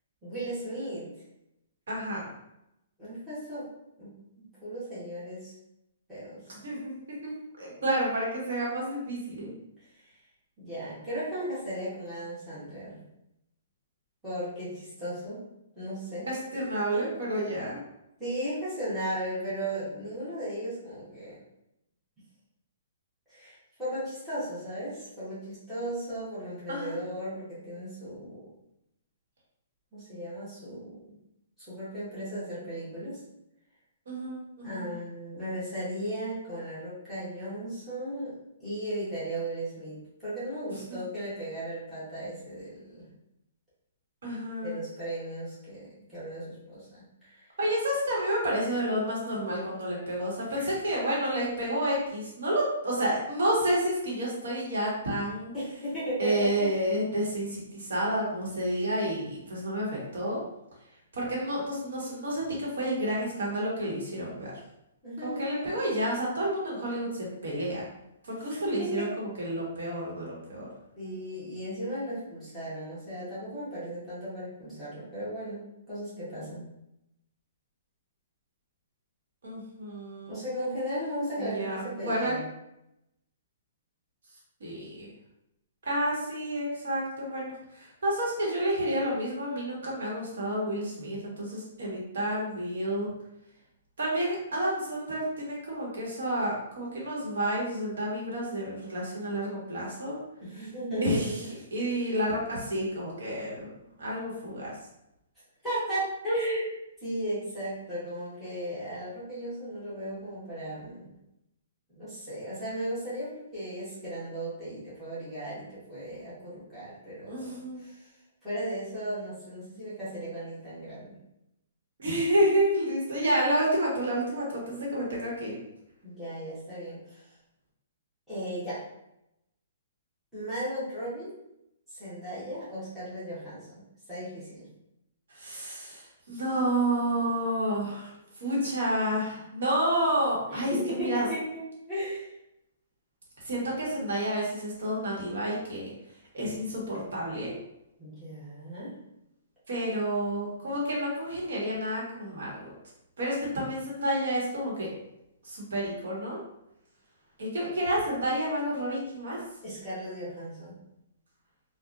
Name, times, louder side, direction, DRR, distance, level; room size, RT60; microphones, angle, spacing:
voice 1, 0.2-1.1 3.0-3.7 4.0-5.5 6.1-6.5 9.9-10.1 10.6-13.0 14.2-15.4 15.7-16.6 18.2-21.4 23.3-28.5 29.9-31.1 31.6-33.2 34.6-38.3 38.6-43.1 44.6-47.5 50.3-50.7 55.5-56.8 65.0-65.7 68.4-69.1 71.0-76.7 80.3-82.4 100.4-101.7 105.6-111.1 112.0-118.1 118.4-121.2 126.0-127.3 128.3-128.8 130.3-131.3 131.9-134.7 140.5-141.6 141.9-142.3 148.0-148.9 150.6-150.7 159.6-160.8, right 1 dB, ahead, -14 dB, 0.8 m, -36 dB
voice 2, 1.9-2.2 6.5-6.9 7.2-9.5 16.2-17.8 26.7-27.0 34.1-34.9 40.9-41.0 44.2-44.8 47.6-55.5 56.2-60.4 61.1-64.5 65.2-67.9 68.2-70.7 79.4-80.4 81.4-82.3 84.6-85.1 85.8-93.1 94.0-100.2 101.0-101.3 101.7-103.7 104.0-104.7 117.3-117.8 122.0-125.5 135.3-138.1 138.4-141.2 143.4-145.9 146.3-147.5 149.7-152.6 153.2-154.9 155.4-156.4 157.4-159.4, right 1 dB, 70° right, -4 dB, 1.0 m, -30 dB
2.8 x 2.1 x 2.4 m, 0.83 s
hypercardioid pair, 180°, 0 cm